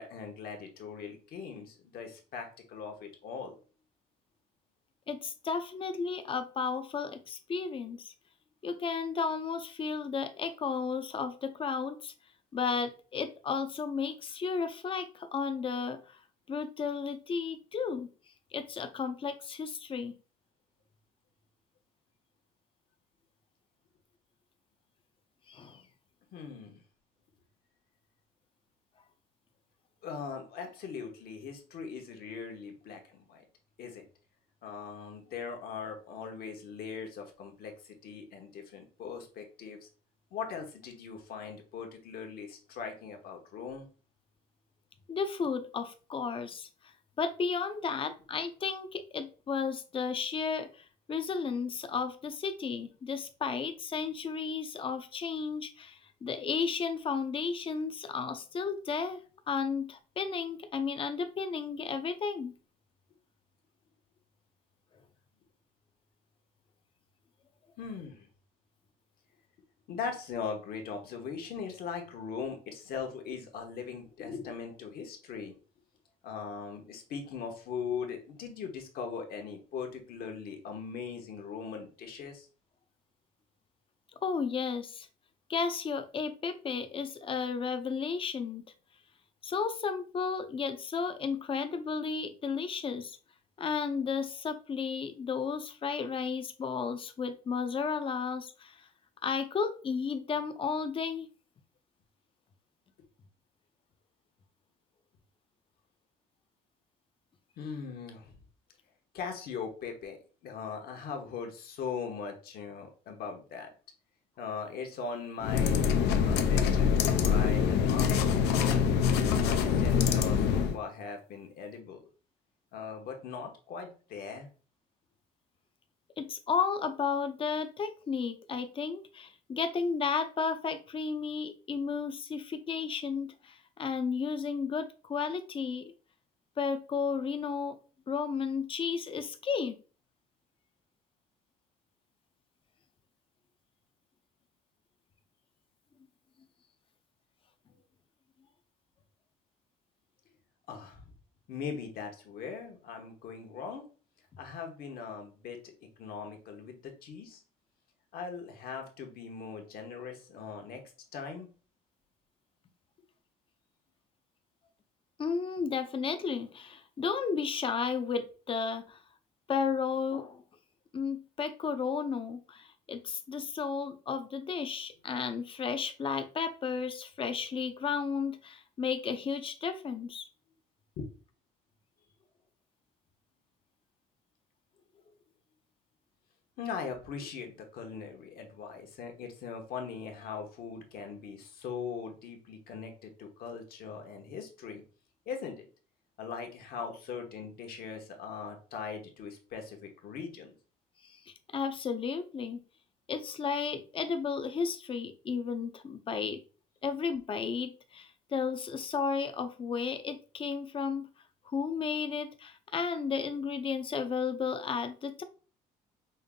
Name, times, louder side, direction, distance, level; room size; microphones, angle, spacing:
voice 1, 0.0-3.5 26.3-26.8 30.0-33.4 33.8-34.0 34.6-39.9 40.3-43.9 67.8-68.3 69.9-75.5 76.2-82.5 107.6-108.4 109.1-110.2 110.4-113.7 114.4-118.9 119.4-122.0 122.7-124.5 150.7-151.1 151.5-153.9 154.4-157.4 158.1-160.8 161.1-161.5 181.0-181.1 186.6-194.8 195.3-195.7 196.2-200.6, left 6 dB, 65° left, 1.1 m, -40 dB
voice 2, 5.1-8.1 8.6-12.1 12.5-16.2 16.5-18.1 18.5-20.1 25.5-25.8 45.1-46.7 47.2-59.2 59.5-62.5 84.2-85.1 85.5-88.6 89.4-93.2 93.6-98.9 99.2-101.3 126.2-135.9 136.6-137.8 138.1-139.8 165.2-169.0 169.5-170.4 170.9-180.3 201.0-202.6 203.1-206.4 206.8-211.1 211.5-215.2, left 5 dB, 30° left, 0.6 m, -33 dB
sound 1, 115.4-120.8, left 7 dB, 80° left, 0.6 m, -25 dB
5.4 x 2.0 x 3.6 m
cardioid pair, 110°, 17 cm